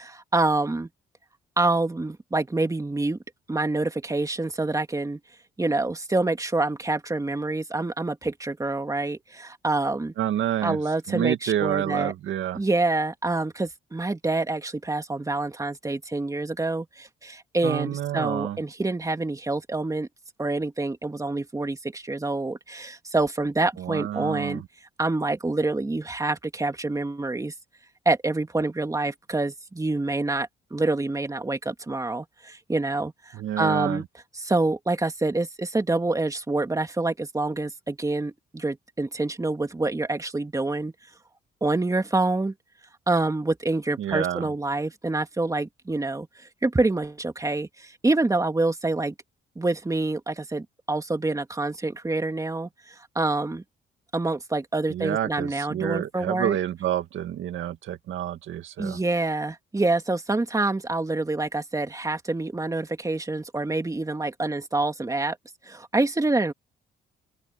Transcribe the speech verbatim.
Um, I'll mm, like maybe mute my notifications so that I can, you know, still make sure I'm capturing memories. I'm I'm a picture girl, right? Um, Oh, I nice. love to Me make too, I sure that love yeah. yeah, um, because my dad actually passed on Valentine's Day ten years ago, Oh, and so no. and he didn't have any health ailments or anything, and was only forty-six years old. So from that point on, Wow. I'm like, literally, you have to capture memories at every point of your life because you may not literally may not wake up tomorrow, you know? Yeah. Um, so like I said, it's it's a double-edged sword, but I feel like as long as, again, you're intentional with what you're actually doing on your phone, um, within your Yeah. personal life, then I feel like, you know, you're pretty much okay. Even though I will say, like, with me, like I said, also being a content creator now, um, amongst, like, other things Yeah, that I'm 'cause now doing you're for work. heavily involved in, you know, technology, so Yeah, yeah, so sometimes I'll literally, like I said, have to mute my notifications or maybe even, like, uninstall some apps. I used to do that in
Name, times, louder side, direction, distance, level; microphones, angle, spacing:
voice 1, 0.3-0.9 1.6-3.2 3.5-5.2 5.6-9.2 9.6-10.1 10.6-12.1 12.5-16.8 17.5-20.1 20.4-21.8 22.1-24.6 25.0-27.5 28.1-32.2 32.7-33.1 33.6-34.0 34.5-38.3 38.6-40.9 41.6-42.5 43.1-46.3 46.6-47.7 48.0-49.1 49.6-50.6 50.9-52.7 53.2-53.6 54.1-56.6 58.8-65.3 65.9-66.5, right 2 dB, 15° right, 2.8 m, -26 dB
voice 2, 10.2-10.8 11.1-12.6 17.6-18.6 23.8-24.6 33.3-34.0 44.0-44.5 54.9-59.0, right 11 dB, 75° right, 2.1 m, -28 dB
cardioid pair, 90°, 20 cm